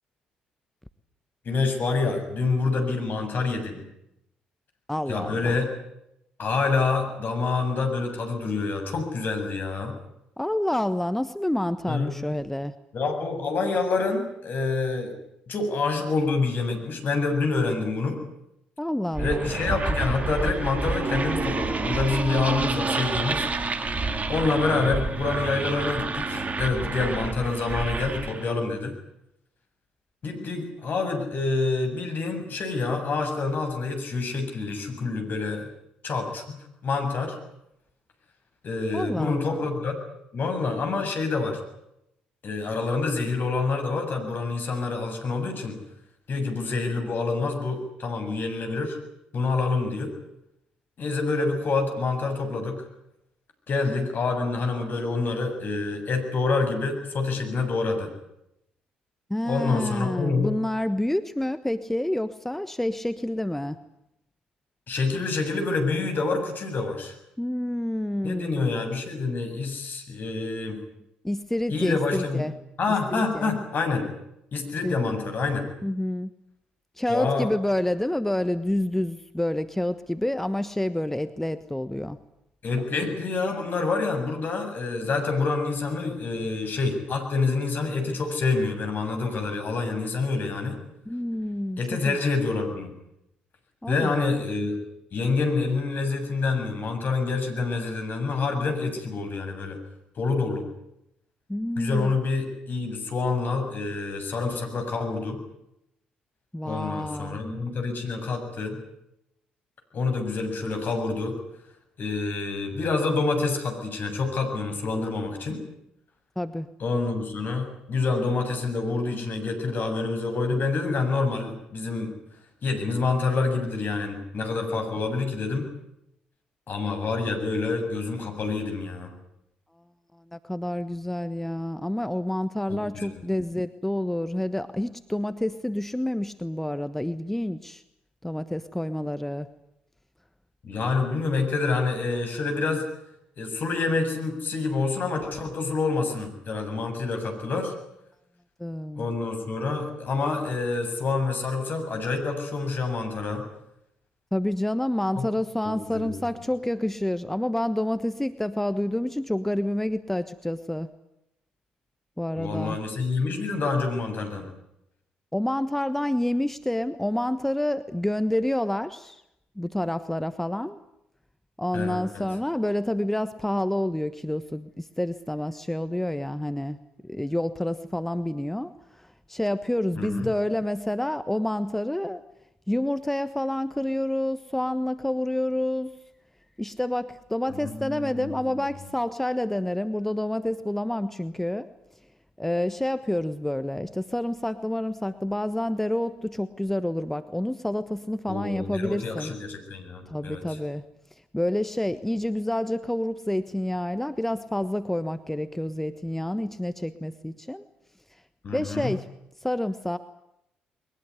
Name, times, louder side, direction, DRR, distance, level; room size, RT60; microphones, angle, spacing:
voice 1, 1.4-3.9 5.1-5.7 6.4-9.9 11.9-12.2 12.9-15.1 15.5-18.2 19.2-23.5 24.3-28.9 30.2-35.7 36.0-36.6 36.8-37.4 38.6-40.0 40.3-41.6 42.4-45.8 46.3-49.0 49.3-50.1 51.0-52.9 53.7-58.1 59.4-60.5 64.9-67.2 68.2-70.8 71.7-72.4 72.8-74.1 74.5-75.6 77.1-77.5 82.6-90.8 91.8-92.9 93.9-94.7 95.1-99.8 100.2-100.7 101.8-105.4 106.6-108.8 109.9-111.4 112.0-115.6 116.8-122.1 122.6-125.7 126.7-129.1 132.7-133.1 140.6-142.8 143.4-147.7 149.0-153.4 155.2-155.3 155.6-156.2 162.4-164.5 171.7-172.3 179.9-180.3 187.5-188.6 198.3-200.6 208.4-208.9, left 4 dB, 50° left, 5 dB, 7.4 m, -27 dB
voice 2, 4.9-5.6 10.4-12.7 18.8-19.5 38.9-39.6 59.3-63.8 67.4-68.6 71.2-72.5 73.1-73.5 74.8-75.0 75.8-76.3 77.0-82.2 91.1-92.2 93.8-94.3 101.5-102.1 106.5-107.4 116.4-116.7 130.3-137.8 138.2-139.5 148.6-149.1 154.3-160.9 162.2-162.8 165.3-169.2 169.6-170.8 171.6-176.8 177.1-182.2 182.7-185.9 186.6-191.7 192.4-199.3 200.1-200.8 201.3-207.6 208.5-209.1 209.4-210.0, left 1 dB, 5° left, 12 dB, 1.3 m, -28 dB
sound 1, 19.1-28.5, right 3 dB, 35° right, 3.1 m, -29 dB
22.0 x 21.0 x 9.8 m, 0.82 s
hypercardioid pair, 50°, 4 cm